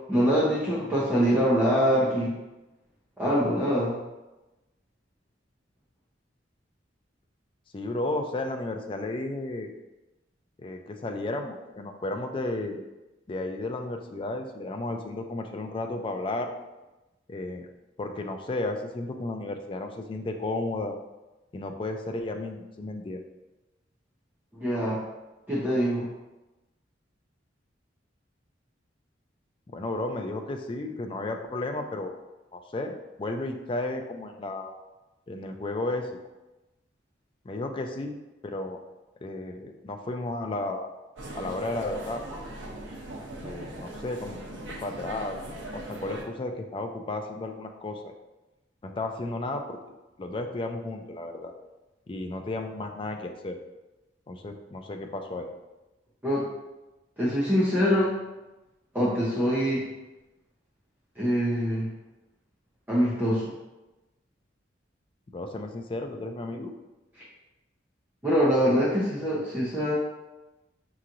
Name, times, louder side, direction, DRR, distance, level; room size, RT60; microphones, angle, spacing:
voice 1, 0.1-2.3 3.2-3.9 24.5-25.0 25.5-26.1 56.2-56.5 57.2-58.1 58.9-59.8 61.2-61.9 62.9-63.5 68.2-69.9, equal, 10° right, -8 dB, 0.7 m, -24 dB
voice 2, 7.7-9.7 10.6-12.8 13.3-16.5 17.3-17.7 18.0-21.0 21.5-23.2 29.7-32.1 32.5-34.7 35.3-36.2 37.4-38.2 38.4-38.8 39.2-40.9 41.3-42.2 43.4-44.4 44.8-45.4 45.7-48.1 48.8-49.8 50.2-51.5 52.1-53.6 54.3-55.5 65.3-66.7, left 2 dB, 30° left, 4 dB, 0.4 m, -33 dB
sound 1, 41.2-46.2, right 1 dB, 85° right, 0.8 m, -40 dB
5.6 x 3.0 x 2.5 m, 1.0 s
head